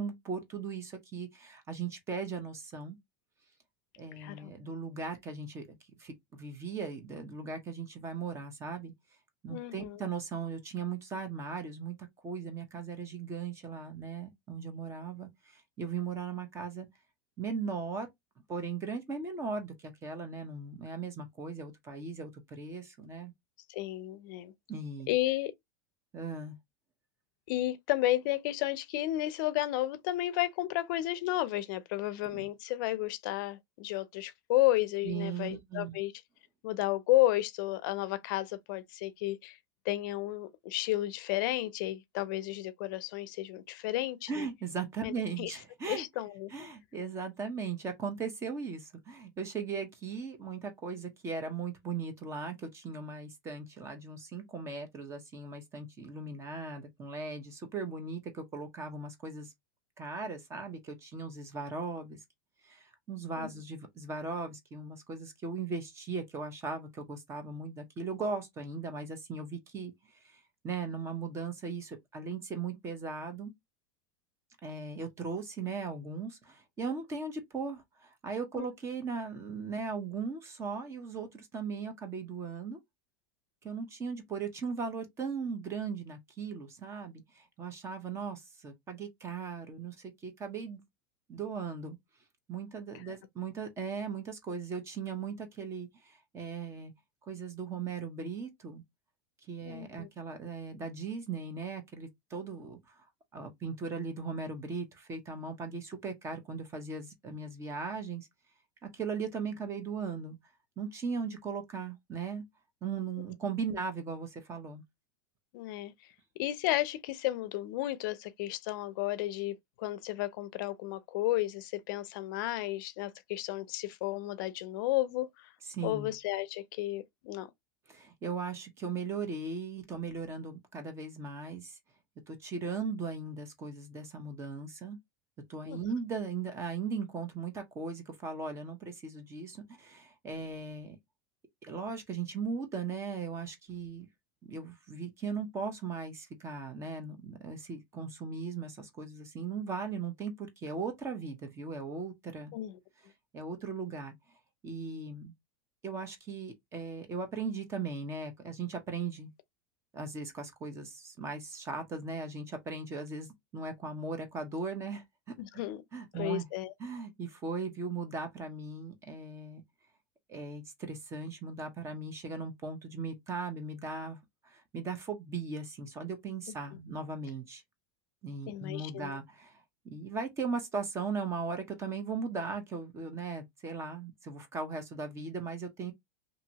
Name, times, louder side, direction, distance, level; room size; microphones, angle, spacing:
voice 1, 0.0-3.0 4.0-5.6 6.0-8.9 9.4-16.9 17.4-18.1 18.5-23.3 24.7-25.1 26.1-26.6 32.3-32.5 35.0-36.0 44.3-46.0 46.5-59.5 60.0-62.2 62.6-69.9 70.2-73.5 74.6-82.8 83.6-90.8 91.3-92.0 92.5-96.9 97.3-98.8 99.5-102.8 103.3-108.3 108.8-110.4 110.8-112.4 112.8-114.8 125.6-126.1 127.9-131.8 132.3-135.0 135.5-141.0 141.6-144.1 144.4-152.5 153.3-154.1 154.6-155.3 155.8-159.3 159.9-163.3 163.5-165.0 165.5-165.6 165.9-166.5 166.8-169.6 170.3-174.2 174.4-177.6 178.2-185.9, right 5 dB, 25° right, 0.8 m, -38 dB
voice 2, 4.2-4.5 9.5-10.0 23.7-24.5 25.1-25.5 27.5-36.1 36.6-39.6 39.9-44.4 45.0-45.6 45.9-46.5 63.4-63.5 78.6-78.7 99.6-100.1 115.5-115.9 116.4-125.5 125.8-127.5 135.7-135.8 152.5-152.8 165.4-165.8 166.1-166.7 178.5-179.2, left 16 dB, 65° left, 0.5 m, -32 dB
2.7 x 2.6 x 2.8 m
supercardioid pair, 145°, 12 cm